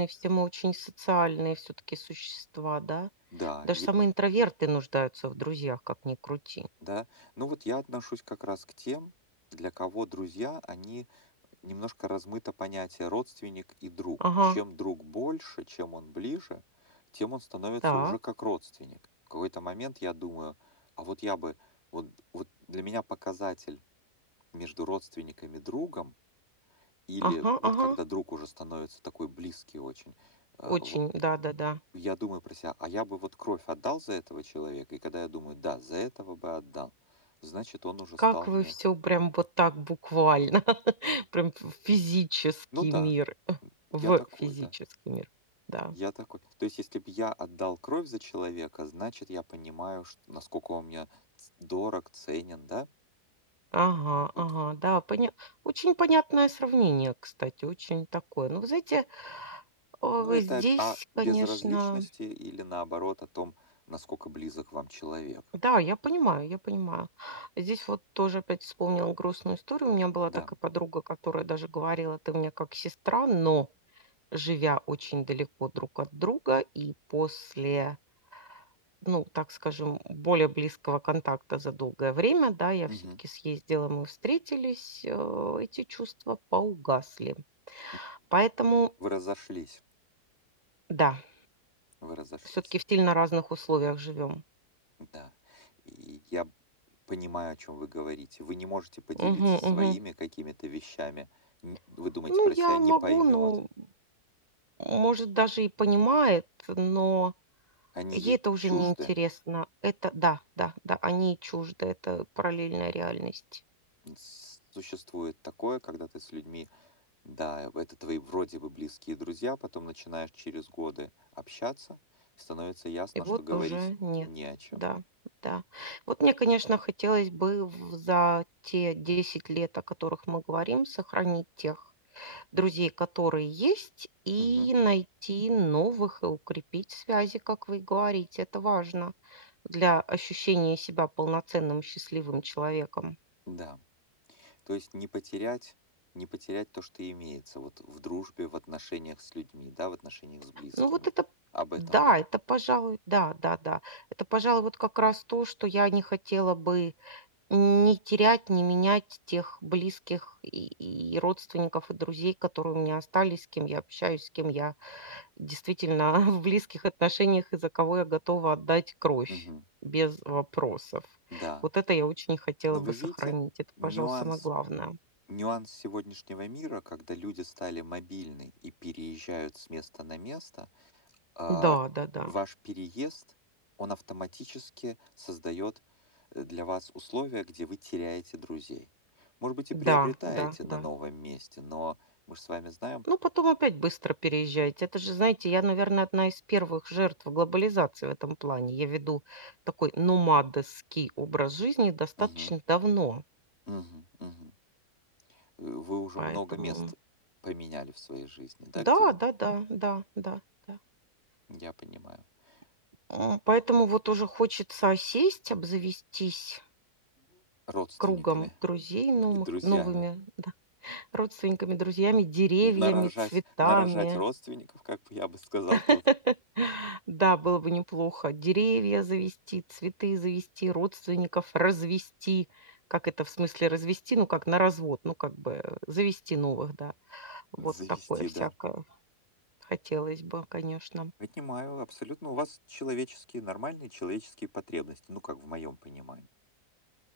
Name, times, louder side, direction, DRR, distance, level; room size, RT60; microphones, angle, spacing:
voice 1, 0.0-3.1 3.6-6.7 14.2-14.6 17.8-18.1 27.2-28.0 30.7-31.8 38.2-43.6 43.9-44.7 45.1-45.3 45.7-46.0 53.7-59.6 60.0-62.1 65.6-70.3 70.6-73.7 74.3-78.0 78.3-78.6 79.0-87.3 87.7-88.9 90.9-91.3 92.4-94.4 99.2-100.0 102.3-103.7 104.8-107.3 108.1-113.6 123.3-124.3 124.8-125.0 125.4-131.8 132.1-143.1 150.8-151.3 151.8-154.0 154.3-157.2 157.5-169.4 169.8-171.0 171.3-173.5 173.8-175.0 181.5-182.3 189.7-190.1 190.4-190.9 193.1-199.5 199.8-203.2 206.2-206.9 208.8-210.4 210.7-210.8 213.1-216.6 218.0-220.5 220.8-224.2 225.7-237.7 238.1-238.7 239.6-241.1, right 3 dB, 25° right, 1.3 m, -28 dB
voice 2, 3.3-3.9 6.8-9.1 9.5-11.3 11.6-19.0 19.3-20.5 21.0-23.8 24.5-26.1 27.1-27.4 27.8-31.0 31.9-36.9 37.4-38.7 42.7-43.1 44.0-44.1 44.4-44.7 45.9-51.2 51.6-52.9 54.4-54.5 60.2-63.5 63.9-65.4 70.3-70.5 82.9-83.2 89.0-89.8 92.0-92.5 95.0-96.5 97.1-101.3 101.6-103.5 107.9-109.1 114.0-116.9 117.2-121.1 121.4-122.0 122.4-123.9 124.2-124.8 134.4-134.7 143.5-143.8 144.3-145.7 146.1-150.8 151.5-152.0 169.3-169.6 171.3-171.6 172.7-173.4 173.8-174.5 175.3-180.9 181.4-181.8 182.3-183.2 183.8-185.7 186.3-188.9 189.2-192.0 192.3-193.0 202.2-202.5 203.7-204.5 205.6-206.8 207.4-209.2 211.5-212.2 212.5-212.6 217.7-218.5 219.3-220.0 222.6-223.3 223.6-226.0 237.6-238.5 241.2-246.3, left 1 dB, 40° left, 8.2 m, -37 dB
open air
omnidirectional pair, 1.8 m